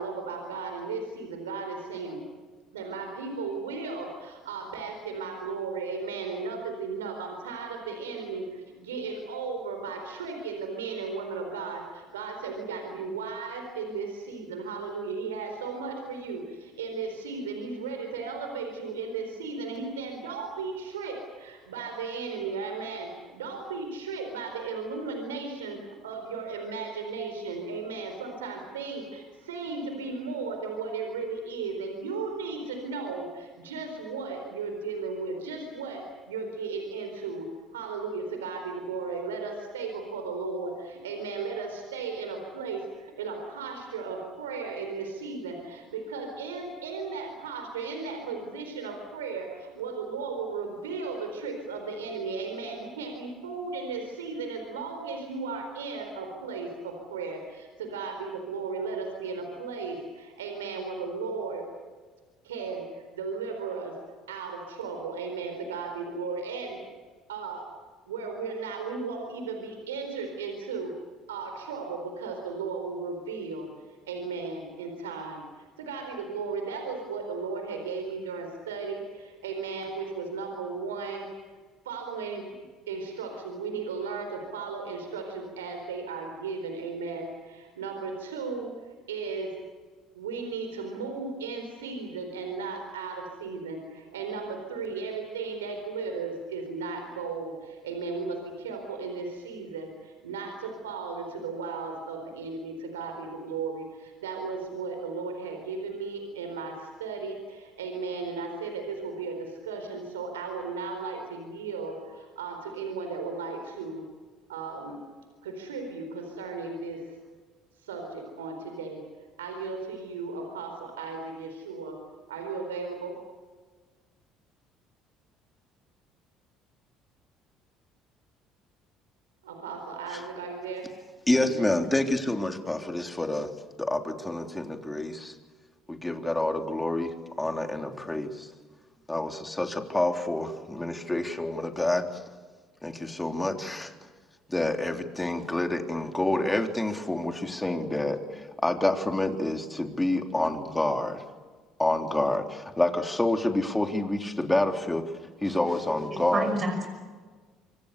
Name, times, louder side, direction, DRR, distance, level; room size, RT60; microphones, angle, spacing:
voice 1, 0.0-2.2 2.7-61.7 62.4-63.9 64.3-66.8 67.3-67.7 68.1-70.9 71.3-73.7 74.1-81.3 81.8-82.4 82.9-88.7 89.1-89.5 90.1-114.1 114.5-115.0 115.4-117.2 117.8-119.0 119.4-122.0 122.3-123.2 129.4-130.9 131.4-131.7, right 4 dB, 90° right, 4 dB, 4.2 m, -35 dB
voice 2, 131.3-133.5 133.8-135.3 135.9-138.5 139.1-142.1 142.8-143.9 144.5-151.2 151.8-155.1 155.4-156.5, left 1 dB, 10° left, 5 dB, 3.6 m, -28 dB
voice 3, 155.4-155.8 156.1-156.9, right 2 dB, 35° right, 5 dB, 5.8 m, -31 dB
27.0 x 25.0 x 6.9 m, 1.5 s
hypercardioid pair, 65°, 0 cm